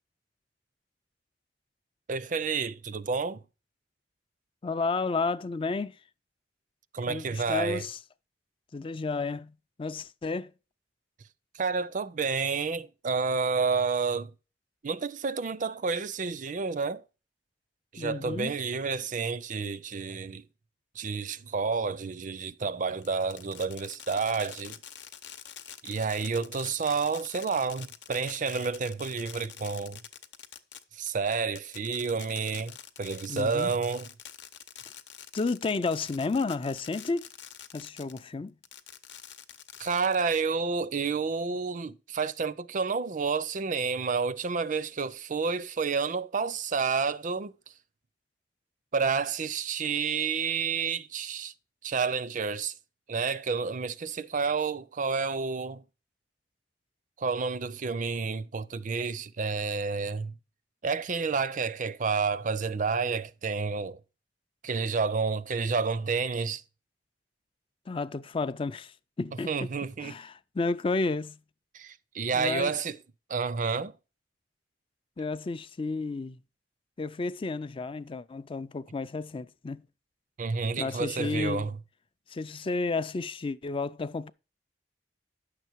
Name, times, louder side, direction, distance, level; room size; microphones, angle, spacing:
voice 1, 2.1-3.4 6.9-7.8 11.5-14.3 14.8-17.0 17.9-20.4 21.0-24.8 25.8-30.0 30.9-34.1 39.8-47.5 48.9-51.5 51.8-52.7 53.1-55.8 57.2-60.4 60.8-64.0 64.6-66.6 69.5-70.1 71.7-73.0 73.3-73.9 80.4-81.7, right 5 dB, 45° right, 0.5 m, -30 dB
voice 2, 4.6-6.0 7.1-8.0 8.7-10.5 18.0-18.5 33.3-33.7 35.3-37.3 37.7-38.5 67.9-69.5 70.0-71.4 72.3-72.7 75.2-76.4 77.0-79.9 80.8-81.7 82.3-84.3, left 3 dB, 30° left, 0.4 m, -32 dB
Fireworks, 23.0-38.2 38.6-40.5, left 9 dB, 75° left, 0.9 m, -46 dB
9.8 x 6.7 x 4.5 m
head